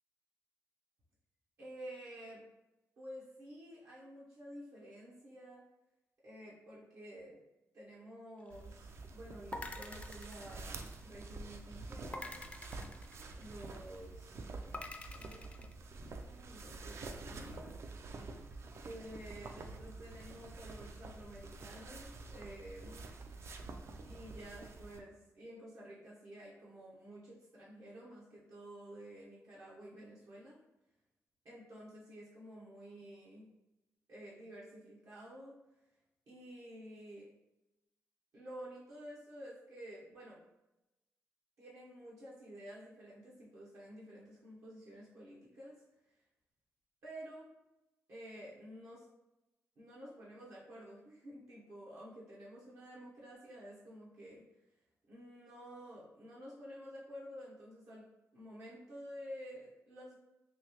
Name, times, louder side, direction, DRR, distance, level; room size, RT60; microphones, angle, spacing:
voice 1, 1.6-2.4 3.0-5.6 6.2-7.4 7.7-12.4 13.4-14.6 15.1-17.7 18.8-23.0 24.0-30.6 31.4-33.5 34.1-35.5 36.3-37.3 38.3-40.4 41.6-45.8 47.0-47.5 48.1-49.0 49.8-54.4 55.1-58.0 58.3-60.2, equal, 70° right, -8 dB, 0.9 m, -51 dB
sound 1, 8.5-25.0, right 3 dB, 55° right, 0.3 m, -48 dB
sound 2, 9.5-11.2 12.1-13.7 14.7-15.7, left 2 dB, 25° left, 0.3 m, -46 dB
3.1 x 2.7 x 2.8 m, 0.96 s
cardioid pair, 85°, 6 cm